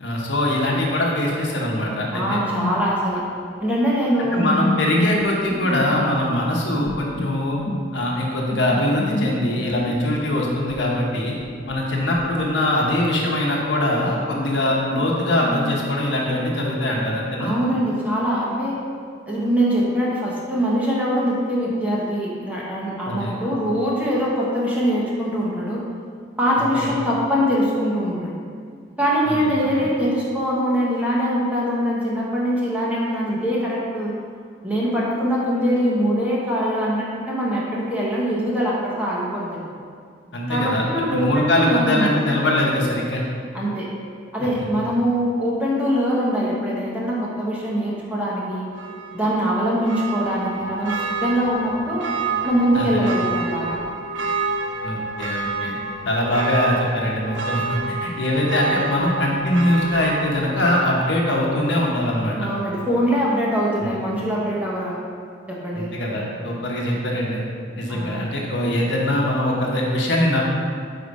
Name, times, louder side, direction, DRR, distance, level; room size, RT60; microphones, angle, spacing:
voice 1, 0.0-2.4 4.2-7.6 7.9-11.3 11.7-17.5 23.1-23.3 26.6-26.9 29.3-29.8 40.3-40.8 41.1-43.2 44.4-44.5 52.7-53.1 54.8-55.8 56.0-62.5 63.8-63.9 65.7-67.4 67.8-70.4, left 1 dB, 70° left, -2 dB, 1.0 m, -22 dB
voice 2, 2.1-3.2 3.6-4.5 17.4-18.8 19.3-25.8 26.4-28.3 29.0-34.2 34.6-39.6 40.5-42.2 43.5-43.9 44.3-48.7 49.1-52.0 52.4-53.8 62.4-65.0 65.5-65.9 67.9-68.1, equal, 10° right, -6 dB, 0.9 m, -23 dB
sound 1, 2.5-2.8 3.1-3.2 4.4-6.2 6.8-7.9 8.5-11.8 12.1-15.8, left 1 dB, 35° left, 0.4 m, -30 dB
Church bell, 48.7-62.4 62.8-62.9, right 3 dB, 80° right, 0.6 m, -29 dB
4.9 x 4.4 x 5.3 m, 2.1 s
head